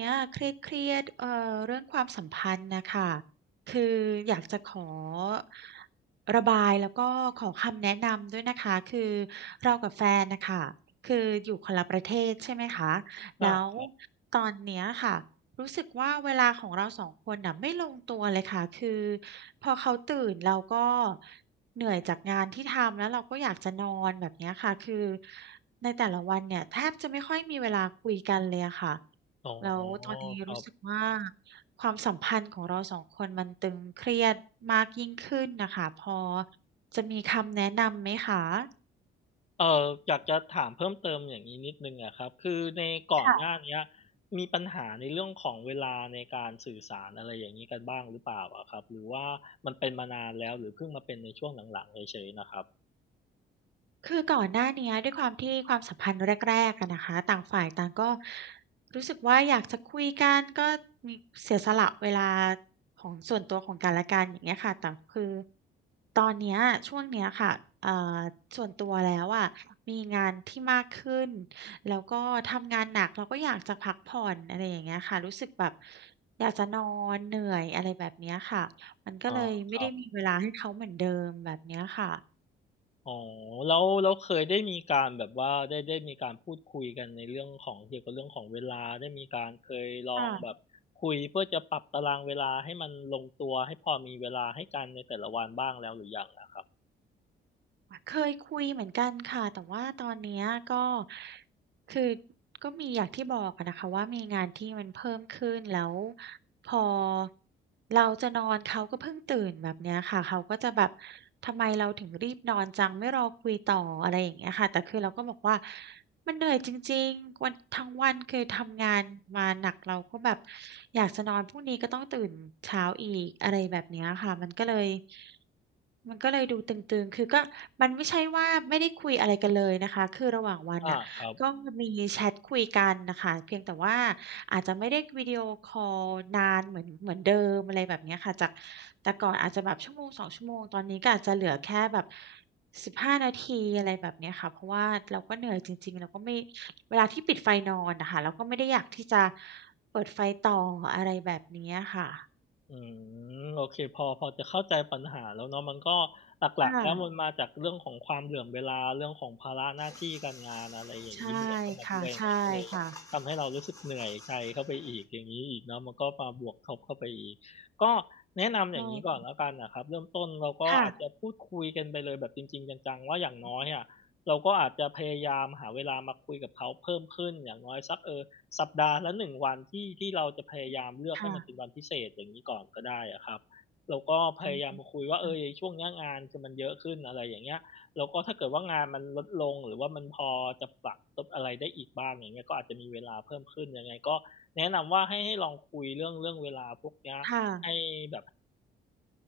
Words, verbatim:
เนี่ยเครียดๆเอ่อเรื่องความสัมพันธ์น่ะค่ะคืออยากจะขอระบายแล้วก็ขอคำแนะนำด้วยนะคะคือเรากับแฟนน่ะค่ะคืออยู่คนละประเทศใช่ไหมคะแล้วครับตอนเนี้ยค่ะรู้สึกว่าเวลาของเราสองคนน่ะไม่ลงตัวเลยค่ะคือพอเขาตื่นเราก็เหนื่อยจากงานที่ทำแล้วเราก็อยากจะนอนแบบเนี้ยค่ะคือในแต่ละวันเนี่ยแทบจะไม่ค่อยมีเวลาคุยกันเลยอะค่ะ อ๋อแล้วตอนนี้รู้ครับสึกว่าความสัมพันธ์ของเราสองคนมันตึงเครียดมากยิ่งขึ้นน่ะค่ะพอจะมีคำแนะนำไหมคะเอ่ออยากจะถามเพิ่มเติมอย่างงี้นิดหนึ่งอะครับคือในก่อนหน้าค่ะ เนี้ยมีปัญหาในเรื่องของเวลาในการสื่อสารอะไรอย่างงี้กันบ้างหรือเปล่าอะครับหรือว่ามันเป็นมานานแล้วหรือเพิ่งมาเป็นในช่วงหลังๆเฉยๆนะครับคือก่อนหน้าเนี้ยด้วยความที่ความสัมพันธ์แรกๆอะนะคะต่างฝ่ายต่างก็รู้สึกว่าอยากจะคุยกันก็มีเสียสละเวลาของส่วนตัวของกันและกันอย่างเงี้ยค่ะแต่คือตอนเนี้ยช่วงเนี้ยค่ะเอ่อส่วนตัวแล้วอะมีงานที่มากขึ้นแล้วก็ทำงานหนักเราก็อยากจะพักผ่อนอะไรอย่างเงี้ยค่ะรู้สึกแบบอยากจะนอนเหนื่อยอะไรแบบเนี้ยค่ะมันก็อ๋อเลยคไม่ได้รับมีเวลาให้เขาเหมือนเดิมแบบเนี้ยค่ะ อ๋อแล้วแล้วเคยได้มีการแบบว่าได้ได้มีการพูดคุยกันในเรื่องของเกี่ยวกับเรื่องของเวลาได้มีการเคยลองแบบค่ะคุยเพื่อจะปรับตารางเวลาให้มันลงตัวให้พอมีเวลาให้กันในแต่ละวันบ้างแล้วหรือยังอะครับเคยคุยเหมือนกันค่ะแต่ว่าตอนเนี้ยก็คือก็มีอย่างที่บอกอะนะคะว่ามีงานที่มันเพิ่มขึ้นแล้วพอเราจะนอนเขาก็เพิ่งตื่นแบบเนี้ยค่ะเขาก็จะแบบทำไมเราถึงรีบนอนจังไม่รอคุยต่ออะไรอย่างเงี้ยค่ะแต่คือเราก็บอกว่ามันเหนื่อยจริงๆวันทั้งวันคือทำงานมาหนักเราก็แบบอยากจะนอนพรุ่งนี้ก็ต้องตื่นเช้าอีกอะไรแบบเนี้ยค่ะมันก็เลย มันก็เลยดูตึงๆ คือก็มันไม่ใช่ว่าไม่ได้คุยอะไรกันเลยนะคะ คือระหว่างวันอาน่ะครับก็มีแชตคุยกันน่ะค่ะเพียงแต่ว่าอาจจะไม่ได้วิดีโอคอลนานเหมือนเหมือนเดิมอะไรแบบเนี้ยค่ะจากแต่ก่อนอาจจะแบบชั่วโมงสองชั่วโมงตอนนี้ก็อาจจะเหลือแค่แบบสิบห้านาทีอะไรแบบเนี้ยค่ะเพราะว่าเราก็เหนื่อยจริงๆเราก็ไม่เวลาที่ปิดไฟนอนน่ะค่ะเราก็ไม่ได้อยากที่จะเปิดไฟต่ออะไรแบบนี้อะค่ะอืมโอเคพอพอจะเข้าใจปัญหาแล้วเนาะมันก็หลักๆแล้วมันค่ะมาจากเรื่องของความเหลื่อมเวลาเรื่องของภาระหน้าที่การงานอะไรอย่างงี้ใช่บวกเข้ามาด้วยค่ะใช่มันก็เลยค่ะทำให้เรารู้สึกเหนื่อยใจเข้าไปอีกอย่างงี้อีกเนาะมันก็มาบวกทบเข้าไปอีกก็แนะนำอย่างงี้ก่อนเออแล้วกันน่ะครับเริ่มต้นเราก็อาจจะค่ะพูดคุยกันไปเลยแบบจริงๆจังๆว่าอย่างน้อยอะเราก็อาจจะพยายามหาเวลามาคุยกับเขาเพิ่มขึ้นอย่างน้อยสักเออ สัปดาห์ละหนึ่งวันที่ที่เราจะพยายามเลือกให้มันเป็นค่ะวันพิเศษอย่างงี้ก่อนก็ได้อะครับแล้วก็พอืยายามมาคุยว่าเออมช่วงเนี้ยงานคือมันเยอะขึ้นอะไรอย่างเงี้ยแล้วก็ถ้าเกิดว่างานมันลดลงหรือว่ามันพอจะปรับลดอะไรได้อีกบ้างอย่างเงี้ยก็อาจจะมีเวลาเพิ่มขึ้นยังไงก็แนะนำว่าให้ให้ลองคุยเรื่องเรื่องเวลาพวกเนี้ยค่ะให้แบบ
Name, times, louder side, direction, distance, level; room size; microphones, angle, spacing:
voice 1, 0.0-3.2 3.7-5.9 6.3-10.7 11.0-13.9 14.3-15.2 15.6-21.4 21.8-29.0 29.6-36.4 36.9-38.7 43.2-43.4 54.0-58.6 58.9-60.8 61.0-62.6 63.0-65.4 66.1-67.6 67.8-76.1 76.4-82.2 90.2-90.4 97.9-101.4 101.9-102.2 102.6-106.4 106.6-107.3 107.9-116.0 116.3-125.3 126.0-142.4 142.7-149.7 149.9-152.3 156.6-156.9 161.1-162.9 168.8-169.0 170.7-170.9 181.1-181.4 184.4-184.6 185.2-185.3 197.2-197.6, right 9 dB, 60° right, 0.8 m, -30 dB
voice 2, 13.4-13.9 29.4-30.6 39.6-43.9 44.3-52.6 79.3-79.9 83.1-90.6 91.0-96.6 130.8-131.4 152.7-162.7 163.1-183.6 183.9-190.5 190.8-196.8 197.0-197.3 197.6-198.3, left 5 dB, 35° left, 0.7 m, -34 dB
sound 1, 159.8-165.0, left 2 dB, 15° left, 2.6 m, -51 dB
15.0 x 6.0 x 8.2 m
cardioid pair, 90°, 20 cm